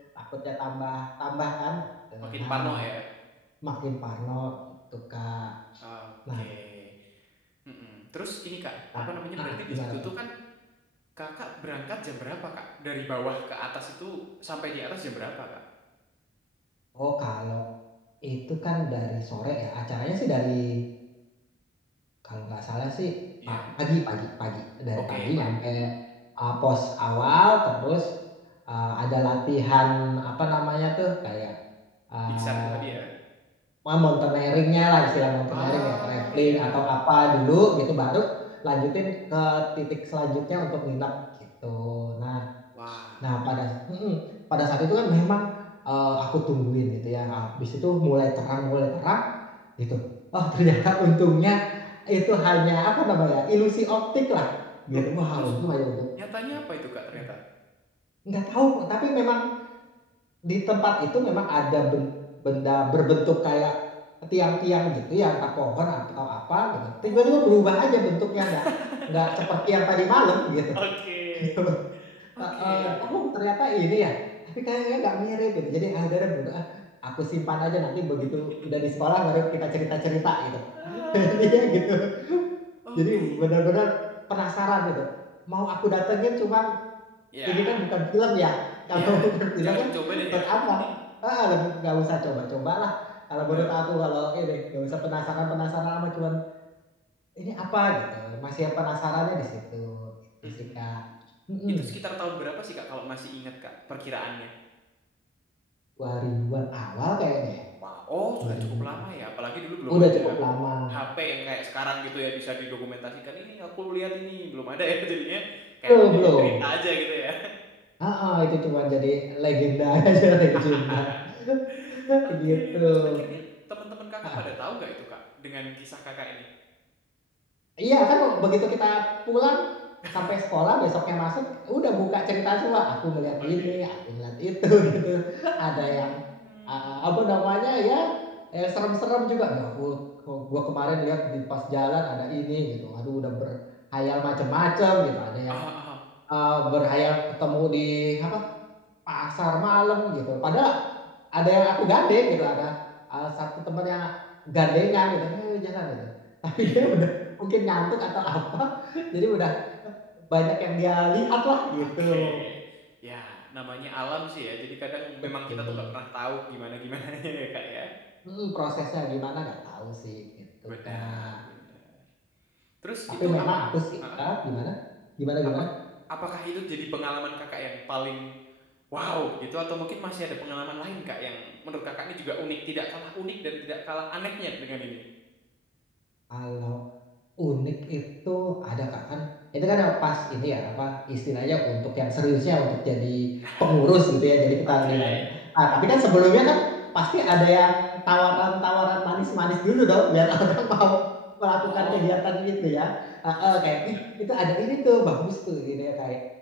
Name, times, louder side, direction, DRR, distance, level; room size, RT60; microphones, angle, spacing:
voice 1, 0.4-1.8 2.1-2.7 3.6-4.6 5.1-5.6 6.3-6.5 8.9-9.1 9.4-9.9 17.0-17.6 18.2-20.8 22.3-23.1 23.5-25.9 26.4-28.1 28.7-31.5 32.1-32.8 33.8-41.1 41.6-42.5 42.9-44.2 44.5-45.5 45.8-49.2 49.8-50.0 50.3-54.5 54.9-56.1 58.3-59.5 60.4-62.1 62.4-63.8 64.3-68.6 69.1-69.3 69.7-70.8 71.6-71.7 72.4-74.1 74.6-82.4 83.0-84.0 84.3-85.1 85.5-86.8 87.5-88.6 88.9-90.8 91.2-92.9 93.3-96.4 97.4-100.1 100.4-101.0 101.5-101.8 106.0-107.6 108.4-108.8 109.9-110.1 110.4-110.9 115.9-116.6 118.0-121.1 121.5-121.6 121.9-123.2 124.2-124.4 127.8-129.6 130.1-131.3 131.6-136.2 136.7-138.1 138.5-140.0 140.3-143.6 143.9-145.6 146.3-148.5 149.1-150.8 151.3-152.7 153.1-154.1 154.5-156.1 156.4-157.1 157.4-159.5 159.8-159.9 160.3-162.4 165.5-165.8 168.3-170.2 170.8-171.4 173.2-173.7 174.1-174.7 175.2-175.7 186.3-186.8 187.4-189.2 189.5-193.3 193.6-195.1 195.5-196.7 196.9-201.1 201.4-204.0 204.3-206.2, left 1 dB, 25° left, 0 dB, 0.9 m, -24 dB
voice 2, 2.3-3.0 5.8-6.9 7.7-10.3 11.2-15.6 23.4-23.7 24.9-25.9 32.3-33.1 35.5-36.9 37.2-37.4 42.7-43.3 54.9-55.1 55.4-55.5 56.2-57.4 67.0-69.4 70.7-71.7 72.4-73.2 78.2-78.4 80.1-80.2 80.7-82.0 82.9-83.4 87.3-87.9 88.9-89.3 89.6-90.5 90.8-91.0 93.4-93.7 94.9-95.3 100.4-101.1 101.8-104.5 107.8-110.3 110.9-116.1 116.4-117.5 120.5-121.4 121.7-123.4 123.7-126.4 130.0-130.4 133.4-133.8 135.6-136.9 145.5-146.0 156.6-156.9 161.8-167.9 170.7-171.9 172.8-173.4 174.0-174.2 176.1-178.4 178.9-185.0 193.4-193.7 194.7-195.3 195.7-196.0 201.6-202.0 203.3-204.0, right 1 dB, 10° right, -1 dB, 0.9 m, -35 dB
7.9 x 4.1 x 4.7 m, 1.1 s
head